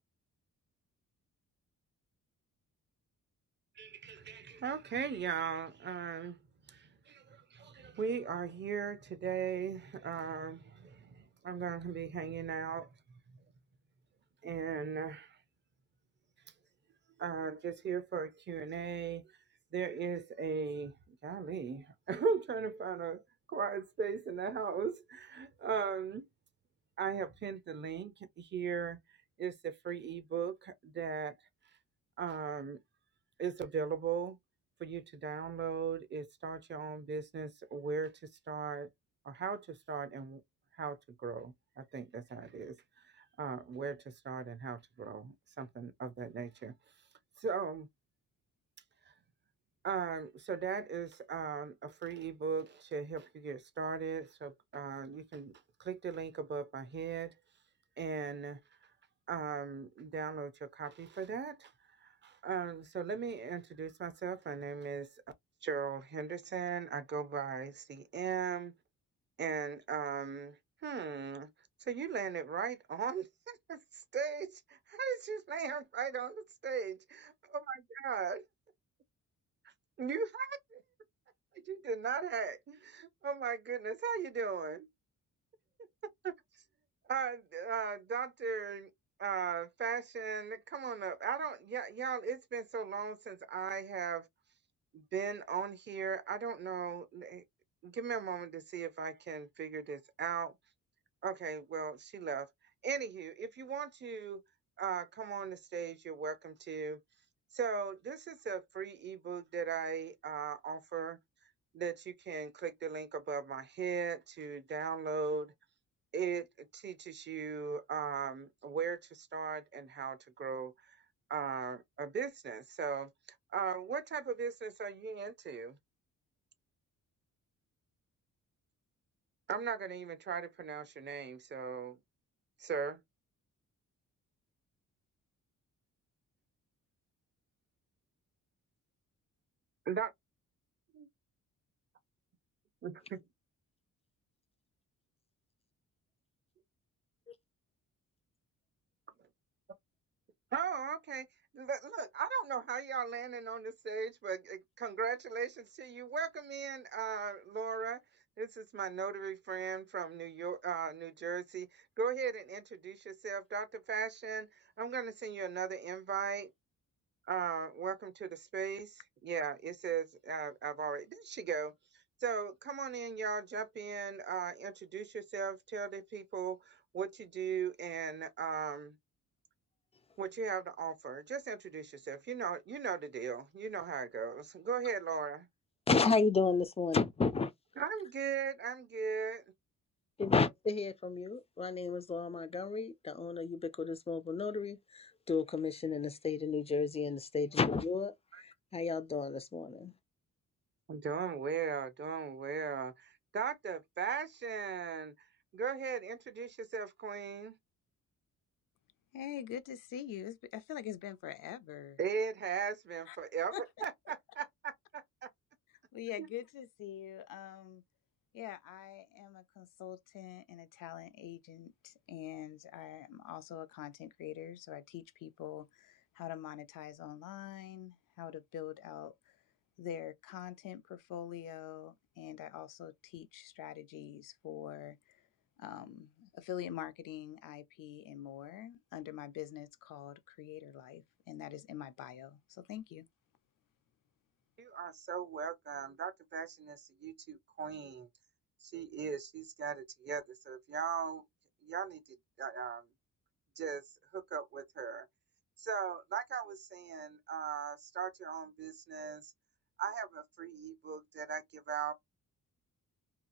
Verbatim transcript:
Okay, y'all. Um, we are here today. Um, I'm going to be hanging out and uh, just here for a Q and A. There is a, golly, I'm trying to find a quiet space in the house. Um, I have pinned the link. Here is the free ebook that um, is available for you to download. It Start Your Own Business, Where to Start, or How to Start and How to Grow. I think that's how it is. Uh, where to Start and How to Grow, something of that nature. So, um, so that is um, a free ebook to help you get started. So uh, you can click the link above my head and um, download your copy for that. Um, so let me introduce myself. My name is Cheryl Henderson. I go by C M. And, um, hmm, so you landed right on the stage. How did you land right on the stage? Oh my God. You hacked. You did not hack. Oh my goodness. How you doing? uh, uh, Doctor Uh, Fashion, come on up. I don't, yeah, y'all, it's been so long since I have been on here. I don't know. Give me a moment to see if I can figure this out. Okay, well, she left. Anywho, if you want to uh, come on the stage, you're welcome to. So this is a free ebook that I uh, offer that you can click the link above my head to download. It teaches you um, where to start and how to grow uh, a business. So uh, what type of business are you into? I'm not going to even try to pronounce your name. So, sir. Doc- Oh, okay. Look, look, I don't know how y'all landing on the stage, but uh, congratulations to you. Welcome in, uh, Laura. This is my notary friend from New York, uh, New Jersey. Go ahead and introduce yourself, Doctor Fashion. I'm going to send you another invite. Uh, welcome to the space. Yeah, it says uh, I've already. There she go. So come on in, y'all. Jump in. Uh, introduce yourself. Tell the people what you do and um. what you have to offer. Just introduce yourself. You know, you know the deal. You know how it goes. Go ahead, Laura. How you doing this morning? I'm good. I'm good. It's nice to hear from you. My name is Laura Montgomery, the owner of Ubiquitous Mobile Notary, dual commission in the state of New Jersey and the state of New York. How y'all doing this morning? I'm doing well. Doing well. Doctor Fashion. Go ahead. Introduce yourself, Queen. Hey, good to see you. It's been, I feel like it's been forever. It has been forever. But yeah, good to see you. Um, yeah, I am a consultant and a talent agent, and I am also a content creator. So I teach people how to monetize online, how to build out their content portfolio, and I also teach strategies for um, affiliate marketing, I P, and more under my business called Creator Life, and that is in my bio. So thank you. You are so welcome. Doctor Fashion is the YouTube queen. She is. She's got it together. So if y'all y'all need to um, just hook up with her. So like I was saying, uh, start your own business. I have a free ebook that I give out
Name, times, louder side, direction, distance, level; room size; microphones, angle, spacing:
voice 1, 3.8-6.4 6.7-12.9 14.4-15.4 17.2-19.2 19.7-23.2 23.5-26.3 27.0-29.0 29.4-31.3 32.2-32.8 33.4-34.4 34.8-38.2 38.5-38.9 39.2-40.4 40.7-42.8 43.1-46.7 47.4-47.9 49.8-55.5 55.8-57.3 58.0-58.6 59.3-61.7 62.0-65.1 65.6-68.7 69.4-70.6 70.8-71.5 71.9-73.8 74.1-78.4 80.0-80.8 81.5-84.9 86.2-86.3 87.1-88.9 89.2-94.3 94.9-97.4 97.8-100.5 101.2-102.5 102.8-104.4 104.8-107.0 107.5-111.2 111.7-115.5 116.1-120.7 121.3-123.1 123.5-125.8 129.5-132.0 132.6-133.0 139.9-140.1 141.0-141.1 142.8-143.2 150.5-151.3 151.5-158.0 158.4-164.5 164.8-166.5 167.3-171.7 172.2-178.9 180.2-185.5 187.8-189.4 198.3-198.4 200.9-205.1 205.5-207.6 212.0-215.3 216.2-216.3 244.6-248.1 248.6-251.2 251.6-252.0 252.4-252.8 253.6-253.8 254.1-255.1 255.6-259.3 259.8-261.9, right 6 dB, 35° right, 0.6 m, -38 dB
voice 2, 185.9-187.5 190.2-199.9, left 4 dB, 20° left, 0.3 m, -32 dB
voice 3, 209.1-212.0 213.1-213.2 213.5-213.6 215.9-217.8 218.3-229.4 229.8-235.2 235.6-243.1, left 11 dB, 70° left, 0.5 m, -45 dB
2.8 x 2.4 x 2.5 m
cardioid pair, 120°, 33 cm